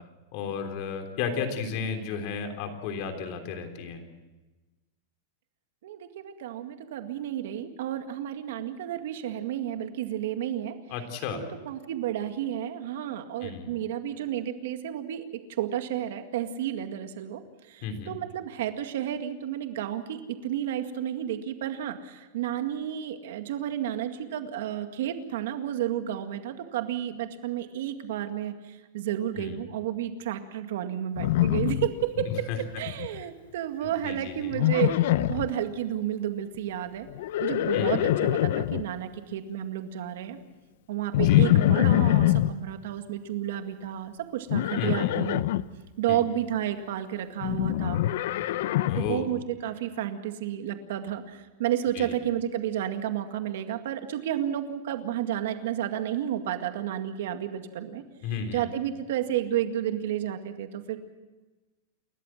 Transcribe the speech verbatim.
और क्या-क्या चीज़ें जो हैं आपको याद दिलाते रहती हैं? नहीं देखिए, मैं गाँव में तो कभी नहीं रही और हमारी नानी का घर भी शहर में ही है, बल्कि ज़िले में ही है। अच्छा। तो वो तो काफ़ी बड़ा ही है। हाँ, और हुँ। मेरा भी जो नेटिव प्लेस है वो भी एक छोटा शहर है, तहसील है दरअसल वो। हुँ, तो हुँ। मतलब है तो शहर ही, तो मैंने गाँव की इतनी लाइफ़ तो नहीं देखी, पर हाँ, नानी अ, जो हमारे नाना जी का अ, खेत था ना, वो ज़रूर गाँव में था, तो कभी बचपन में एक बार मैं ज़रूर गई हूँ, हुँ। और वो भी ट्रैक्टर ट्रॉली में बैठ के गई थी। तो वो जी, जी, हालाँकि जी। मुझे अ, बहुत हल्की धूमिल-धूमिल सी याद है। मुझे बहुत अच्छा हुँ। लगा था कि नाना के खेत में हम लोग जा रहे हैं, और वहाँ पे जी। एक बड़ा-सा कमरा था, उसमें चूल्हा भी था, सब कुछ था, हुँ, खटिया थी, हुँ। डॉग भी हुँ। था, एक पाल के रखा हुआ था। तो वो ओह! मुझे काफ़ी फैंटेसी लगता था। मैंने सोचा था कि जी। मुझे कभी जाने का मौका मिलेगा, पर चूँकि हम लोगों का वहाँ जाना इतना ज़्यादा नहीं हो पाता था नानी के यहाँ भी बचपन में। हुँ, हुँ। जाते भी थे तो ऐसे एक दो एक दो दिन के लिए जाते थे, तो फिर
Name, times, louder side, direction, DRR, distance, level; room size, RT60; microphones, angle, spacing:
voice 1, 0.3-4.0 10.9-11.4 13.4-13.7 17.8-18.1 29.4-29.6 32.5-32.6 33.8-34.5 37.7-38.1 41.1-41.4 44.8-45.1 46.1-46.2 48.9-49.3 51.9-52.2 58.2-58.7, left 6 dB, 45° left, 6 dB, 3.5 m, -33 dB
voice 2, 5.8-10.7 11.3-17.4 17.7-37.1 37.4-40.4 40.9-45.4 46.0-48.0 48.9-58.0 58.5-61.0, right 11 dB, 70° right, 7 dB, 2.0 m, -31 dB
Livestock farm animals working animals, 31.2-32.4 32.7-33.2 34.5-35.5 37.1-38.8 41.1-42.5 44.5-45.6 47.4-49.1, left 14 dB, 65° left, 0.7 m, -24 dB
29.5 x 14.0 x 7.7 m, 1.2 s
supercardioid pair, 165°, 0 cm